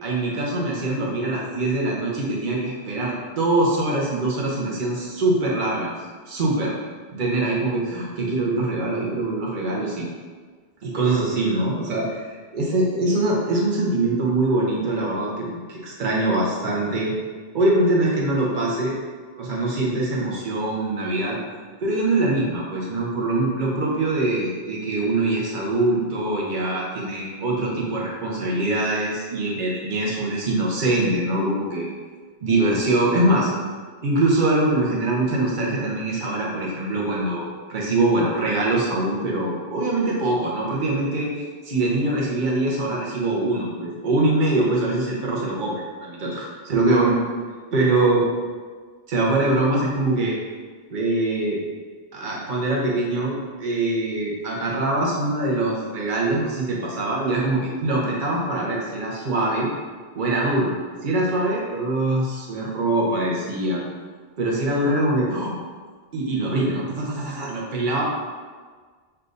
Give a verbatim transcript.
En mi caso me hacían dormir a las diez de la noche y tenía que esperar dos horas y dos horas se me hacían súper largas, súper. Tener ahí como que, "Ah, ya quiero ver los regalos, ya quiero ver los regalos y, y cosas así, ¿no? O sea, ese es una, es un sentimiento muy bonito, la verdad, que, que extraño bastante. Obviamente no es que no lo pase, o sea, no siente esa emoción Navidad, pero ya no es la misma, pues, ¿no? Por lo, lo propio de, de que uno ya es adulto, ya tiene otro tipo de responsabilidades y en la niñez uno es inocente, ¿no? Como que diversión. Es más, incluso algo que me genera mucha nostalgia también es ahora, por ejemplo, cuando recibo, bueno, regalos aún, pero obviamente poco, ¿no? Prácticamente si de niño recibía diez ahora recibo uno, pues, o uno y medio, pues a veces el perro se lo come, ¿no? La mitad, se lo quema. Pero se va fuera de bromas, es como que eh, a- cuando era pequeño eh, agarrabas uno de los regalos, no sé si te pasaba, y era como que lo apretabas para ver si era suave o era duro. Si era suave, ¡oh, es ropa! Decía. Pero si era duro era como que... ¡oh! Y, y lo abría, ¿no? Ta, ta, ta, ta, ta, ta, lo pelaba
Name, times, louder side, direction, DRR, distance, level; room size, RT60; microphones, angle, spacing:
voice 1, 0.0-5.9 6.3-6.7 7.1-10.1 10.8-17.1 17.5-19.0 19.4-21.4 21.8-31.9 32.4-33.5 34.0-47.2 47.7-48.2 49.1-50.4 50.9-51.6 52.1-59.7 60.1-60.7 61.0-63.8 64.4-65.5 66.1-68.0, right 2 dB, 55° right, -3 dB, 1.0 m, -23 dB
6.7 x 2.6 x 2.6 m, 1.5 s
omnidirectional pair, 1.0 m